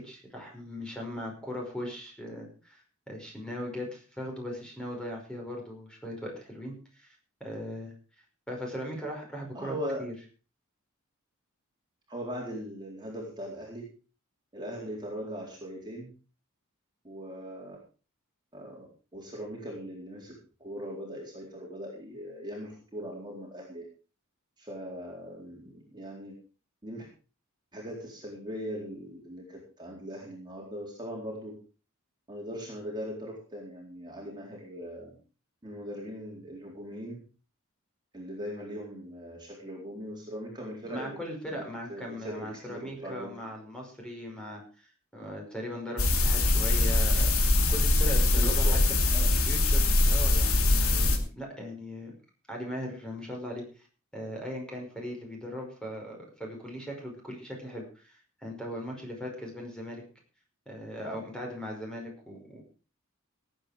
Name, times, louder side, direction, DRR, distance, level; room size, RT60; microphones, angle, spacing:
voice 1, 0.0-2.8 3.1-7.2 7.4-7.9 8.5-10.1 40.8-47.3 47.7-48.8 49.5-52.1 52.5-53.9 54.1-60.0 60.7-62.6, equal, 5° left, 0 dB, 5.4 m, -39 dB
voice 2, 9.5-10.1 12.1-13.9 14.5-16.1 17.0-17.8 18.5-23.8 24.6-26.3 26.8-27.1 27.7-31.6 32.3-35.2 35.6-37.2 38.1-41.2 41.9-43.4 48.4-49.4, equal, 20° right, -2 dB, 4.0 m, -40 dB
sound 1, 46.0-51.2, left 2 dB, 75° left, 2.7 m, -23 dB
18.5 x 8.8 x 5.1 m, 0.36 s
head